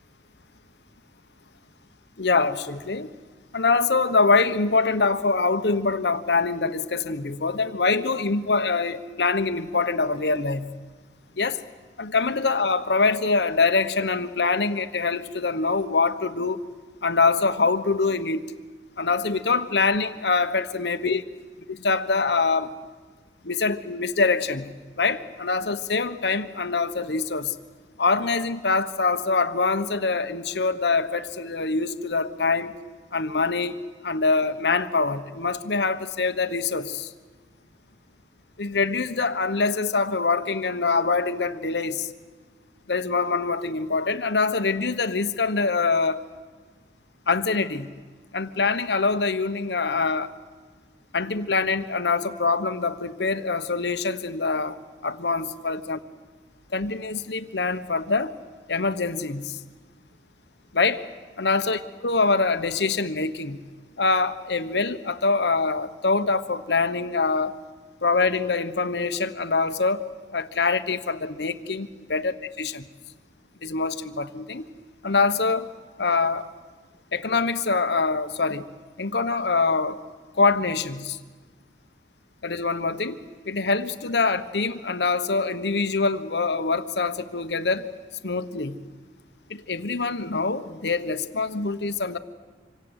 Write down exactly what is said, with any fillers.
Yeah, absolutely. And also the why important of uh, how to important of planning the discussion before that why to impo- uh, planning is important of our real life. Yes, and coming to the uh, provides a direction and planning it helps to the know what to do and also how to do in it. And also without planning uh, affects maybe missed of the uh, mis- misdirection, right? And also save time and also resource. Organizing tasks also advanced uh, ensure the effects uh, used to the time and money and uh, manpower. It must be have to save the resource. It reduce the unlesses of working and avoiding the delays. That is one, one more thing important, and also reduce the risk and uh, uncertainty. And planning allow the using uh, uh, unplanned and also problem the prepare uh, solutions in the advance. For example, continuously plan for the emergencies, right? And also improve our uh, decision making. Uh, a well uh, thou- uh, thought of uh, planning, uh, providing the information and also uh, clarity for the making better decisions. It is most important thing. And also uh, economics, uh, uh, sorry, econo- uh, coordinations, that is one more thing. It helps to the team and also individual wo- works also together smoothly. It everyone know their responsibilities and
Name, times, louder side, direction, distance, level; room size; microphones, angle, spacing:
voice 1, 2.2-3.1 3.5-10.7 11.4-11.6 12.0-16.6 17.0-18.4 19.0-21.2 21.7-22.7 23.4-27.5 28.0-32.7 33.1-33.8 34.0-37.1 38.6-42.1 42.9-46.3 47.3-47.9 48.3-50.3 51.1-54.8 55.0-56.0 56.7-58.3 58.7-59.6 60.7-61.0 61.4-63.6 64.0-67.5 68.0-72.7 73.6-74.7 75.0-75.7 76.0-76.5 77.1-78.7 79.0-80.0 80.3-81.2 82.4-83.2 83.4-87.9 88.2-88.8 89.5-92.2, left 4 dB, 75° left, 1.2 m, -24 dB
26.5 x 25.0 x 8.2 m
head